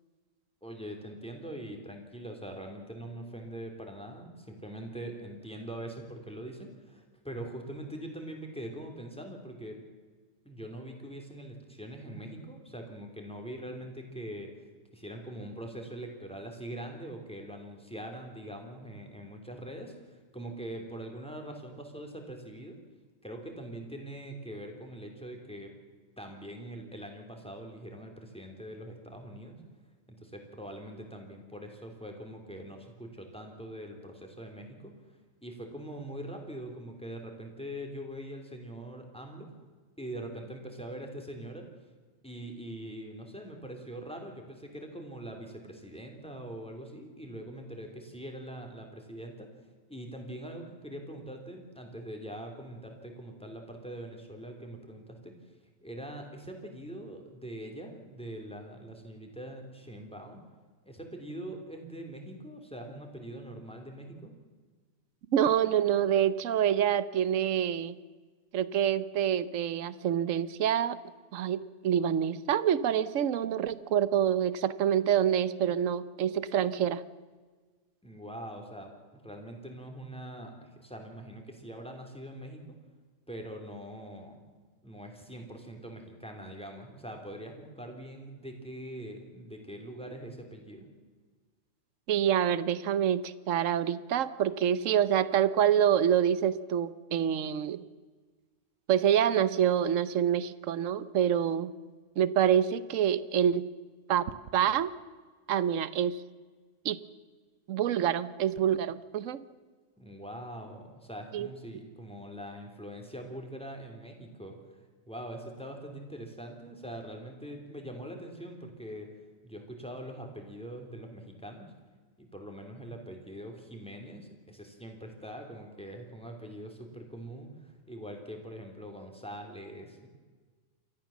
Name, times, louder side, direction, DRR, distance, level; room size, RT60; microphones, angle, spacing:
voice 1, 0.6-9.8 10.4-14.6 14.9-22.8 23.2-25.7 26.2-29.6 30.1-34.9 35.4-39.5 40.0-41.7 42.2-49.5 49.9-55.3 55.8-60.4 60.8-64.3 78.0-82.8 83.3-84.4 84.8-90.9 110.0-114.6 115.1-119.1 119.4-121.7 122.2-130.1, right 1 dB, 5° left, 3 dB, 3.3 m, -43 dB
voice 2, 65.3-67.9 68.5-71.0 71.3-77.0 92.1-97.8 98.9-101.7 102.2-103.7 104.1-104.9 105.5-106.2 106.8-107.0 107.7-109.4 111.3-111.5, right 9 dB, 75° right, 15 dB, 1.2 m, -27 dB
28.5 x 13.5 x 7.2 m, 1.4 s
omnidirectional pair, 1.4 m